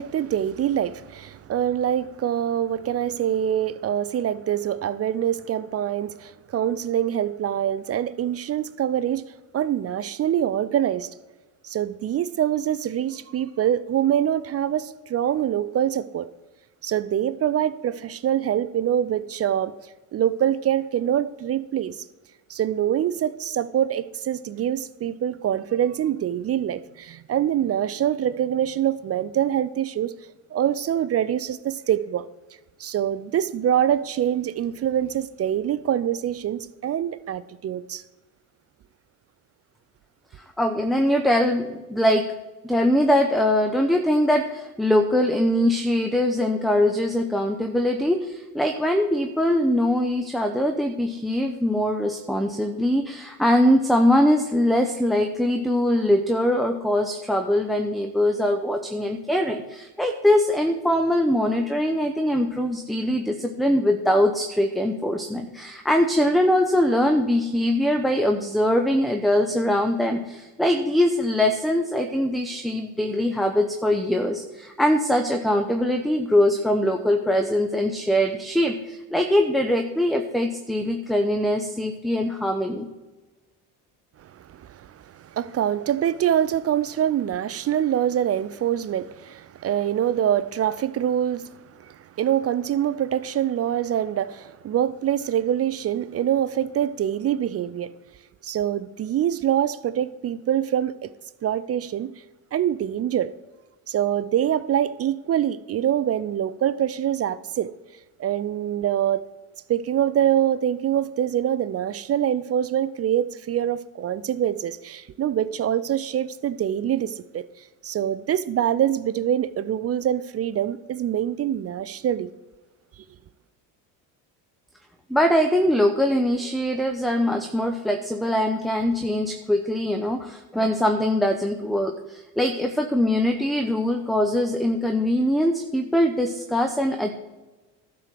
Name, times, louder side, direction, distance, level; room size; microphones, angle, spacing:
voice 1, 0.0-9.2 9.5-11.1 11.6-16.3 16.8-19.7 20.1-22.0 22.5-30.1 30.5-32.3 32.8-38.0 84.2-97.9 98.4-101.1 101.4-102.1 102.5-103.3 103.9-107.7 108.2-109.2 109.7-122.3, right 10 dB, 35° right, 0.4 m, -25 dB
voice 2, 40.4-42.2 42.6-82.9 125.1-137.1, left 1 dB, ahead, 0.7 m, -22 dB
11.5 x 4.5 x 6.8 m
supercardioid pair, 80°, 46 cm